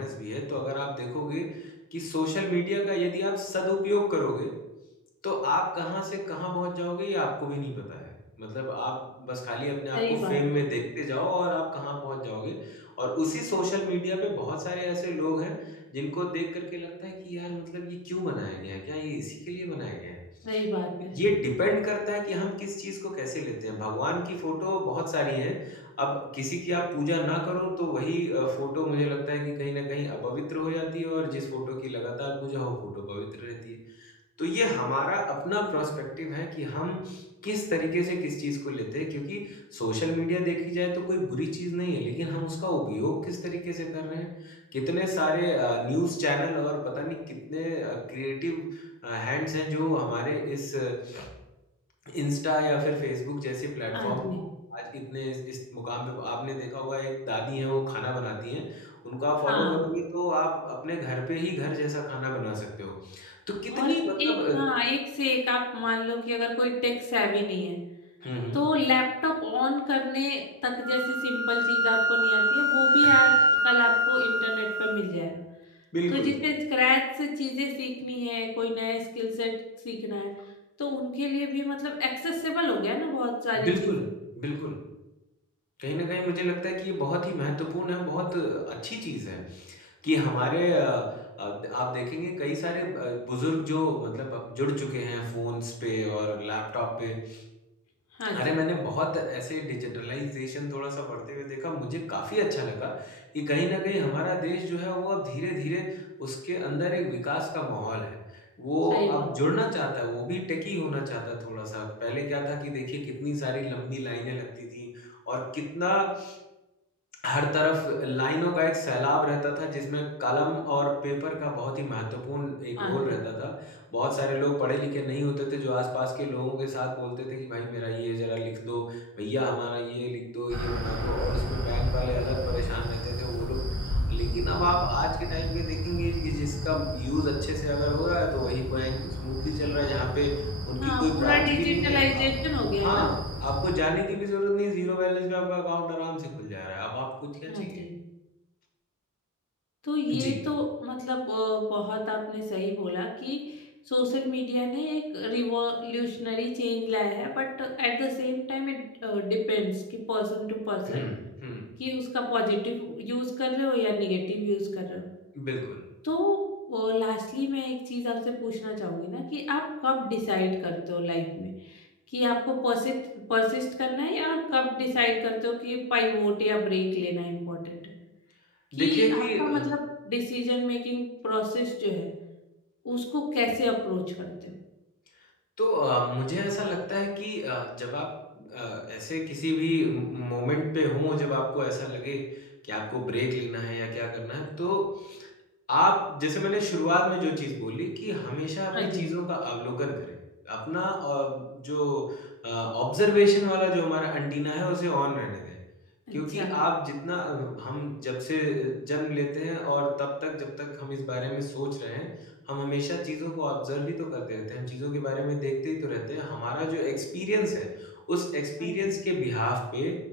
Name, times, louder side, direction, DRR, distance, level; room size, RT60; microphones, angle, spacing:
voice 1, 0.0-4.5 5.2-8.1 8.4-20.2 20.5-20.6 21.1-34.1 34.4-35.9 36.2-51.3 52.1-54.3 54.7-63.4 63.6-64.6 68.2-68.6 73.0-73.1 75.9-76.3 83.5-84.0 84.3-84.8 85.8-97.4 98.3-116.4 117.2-142.2 142.8-147.8 150.1-150.4 160.9-161.6 165.3-165.8 178.7-179.7 185.6-188.1 188.3-195.3 195.7-200.2 200.4-205.6 206.1-212.1 212.5-219.9, left 1 dB, 40° left, 2 dB, 1.1 m, -29 dB
voice 2, 9.9-10.6 20.4-21.1 53.9-54.4 59.5-59.8 63.7-67.8 68.5-73.3 73.6-75.4 76.1-79.5 79.8-80.3 80.8-83.9 98.2-98.6 108.9-109.3 122.8-123.0 140.8-143.1 147.5-147.9 149.8-161.0 161.8-165.1 166.0-166.4 166.7-171.8 172.1-177.9 178.7-182.1 182.8-184.5 198.7-199.1 206.1-206.6 218.6-218.7, left 2 dB, 90° left, 3 dB, 0.7 m, -28 dB
Wind instrument woodwind instrument, 70.8-75.0, right 1 dB, 15° right, 0.3 m, -23 dB
sound 1, 130.5-143.8, equal, 75° right, 1.2 m, -32 dB
5.9 x 3.0 x 5.5 m, 0.96 s
head